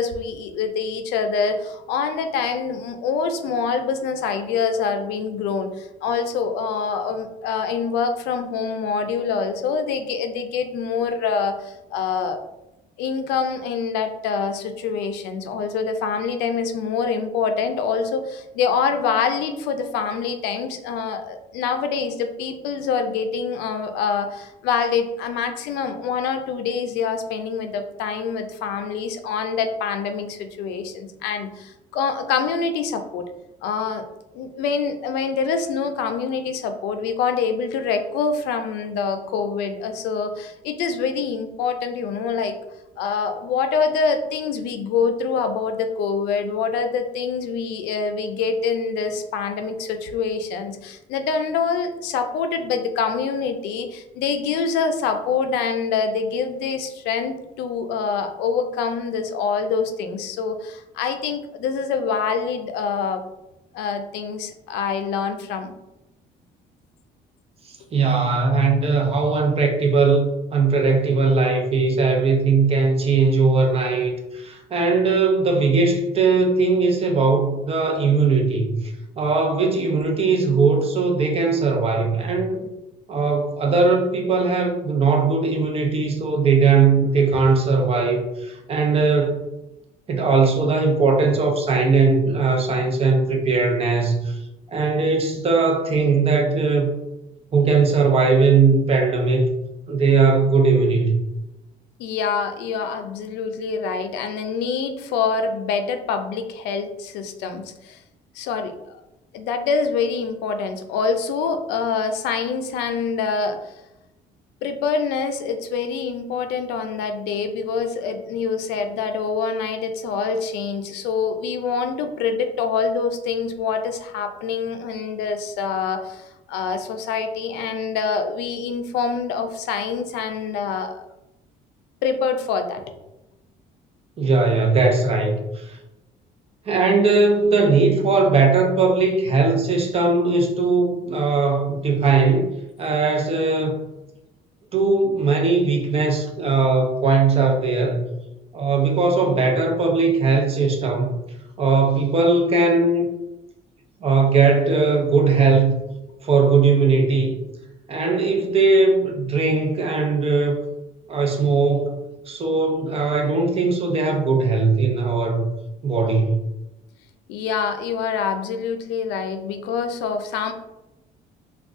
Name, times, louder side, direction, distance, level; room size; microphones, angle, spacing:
voice 1, 0.0-12.4 13.0-33.3 33.6-34.1 34.3-42.6 43.0-63.2 63.7-65.7 102.0-108.0 108.4-109.0 109.3-113.6 114.6-131.0 132.0-132.8 167.3-170.5, left 5 dB, 90° left, 0.4 m, -25 dB
voice 2, 67.9-78.8 79.2-82.6 83.1-89.5 90.1-94.4 94.7-96.9 97.5-99.5 99.9-101.2 134.2-135.8 136.7-142.5 142.8-143.8 144.7-148.0 148.5-151.1 151.6-153.0 154.0-155.7 156.2-157.4 157.9-160.6 161.1-165.5 165.8-166.5, right 4 dB, 35° right, 0.6 m, -19 dB
3.5 x 2.3 x 2.4 m
cardioid pair, 110°, 17 cm